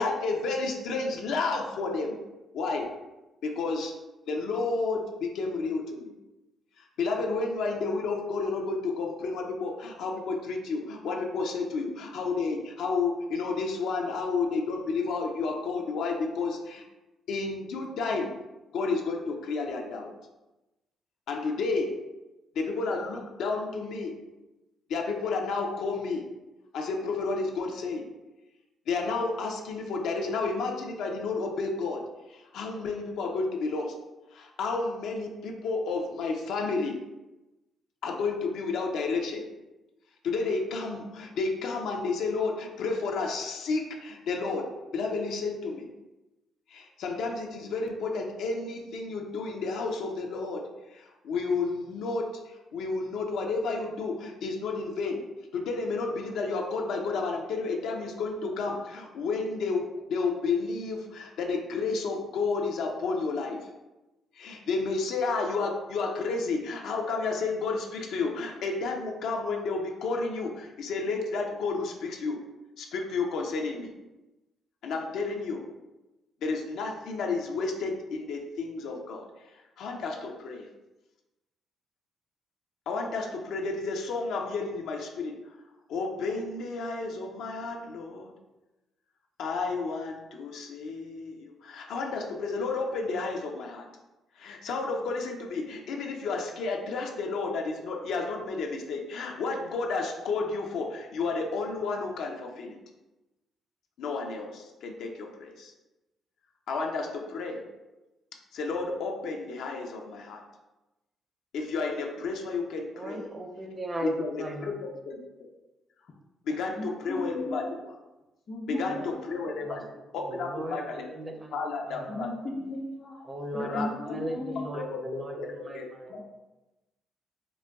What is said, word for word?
had a very strange love for them. Why? Because the Lord became real to me. Beloved, when you are in the will of God, you're not going to complain what people, how people treat you, what people say to you, how they, how, you know, this one, how they don't believe how you are called. Why? Because in due time, God is going to clear their doubt. And today, the people that look down to me, there are people that now call me and say, Prophet, what is God saying? They are now asking me for direction. Now imagine if I did not obey God, how many people are going to be lost? How many people of my family are going to be without direction? Today they come, they come and they say, Lord, pray for us, seek the Lord. Beloved, listen to me. Sometimes it is very important, anything you do in the house of the Lord, we will not, we will not, whatever you do is not in vain. Today they may not believe that you are called by God, but I'm telling you, a time is going to come when they will, they will believe that the grace of God is upon your life. They may say, ah, you are you are crazy. How come you are saying God speaks to you? A time will come when they will be calling you. He said, let that God who speaks to you speak to you concerning me. And I'm telling you, there is nothing that is wasted in the things of God. I want us to pray. I want us to pray. There is a song I'm hearing in my spirit. Open the eyes of my heart, Lord. I want to see you. I want us to pray. The Lord, open the eyes of my heart. Child of God, listen to me. Even if you are scared, trust the Lord that is not, He has not made a mistake. What God has called you for, you are the only one who can fulfill it. No one else can take your place. I want us to pray. Say, Lord, open the eyes of my heart. If you are in a place where you can pray, Lord, open the eyes of my heart. Begin to pray wherever you are. Begin to pray wherever you are. Open up your mic and open the eyes. Oh Lord, empower me, Lord, to anoint my mind.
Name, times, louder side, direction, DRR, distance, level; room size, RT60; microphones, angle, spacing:
voice 1, 0.0-2.2 2.5-2.9 3.4-3.9 4.3-6.1 7.0-16.8 17.3-18.3 18.7-20.1 21.3-21.9 22.6-24.1 24.9-26.2 26.7-28.1 28.9-32.0 32.3-33.9 34.3-37.0 38.0-39.4 40.2-45.9 46.7-50.6 50.9-55.2 55.5-63.7 64.4-72.4 72.8-73.9 74.8-75.7 76.4-79.3 79.8-80.7 82.9-85.3 85.9-88.3 89.4-93.9 94.4-102.8 104.0-105.7 106.7-107.6 108.5-110.4 111.5-113.3 114.2-115.2 116.5-117.9 118.7-119.7 120.1-121.1 121.5-122.5 123.6-124.2 124.7-125.5 125.7-125.9, left 4 dB, 80° left, 1 dB, 0.4 m, -31 dB
voice 2, 112.9-114.8 118.8-119.1 119.4-119.8 120.1-121.6 121.9-122.3 123.2-126.1, right 1 dB, 25° right, 3 dB, 0.4 m, -37 dB
voice 3, 116.7-117.6 118.5-119.3 122.1-123.3 123.5-124.6 126.1-126.2, left 1 dB, 60° left, -1 dB, 0.7 m, -36 dB
3.9 x 2.2 x 2.2 m, 1.0 s
cardioid pair, 90°, 0 cm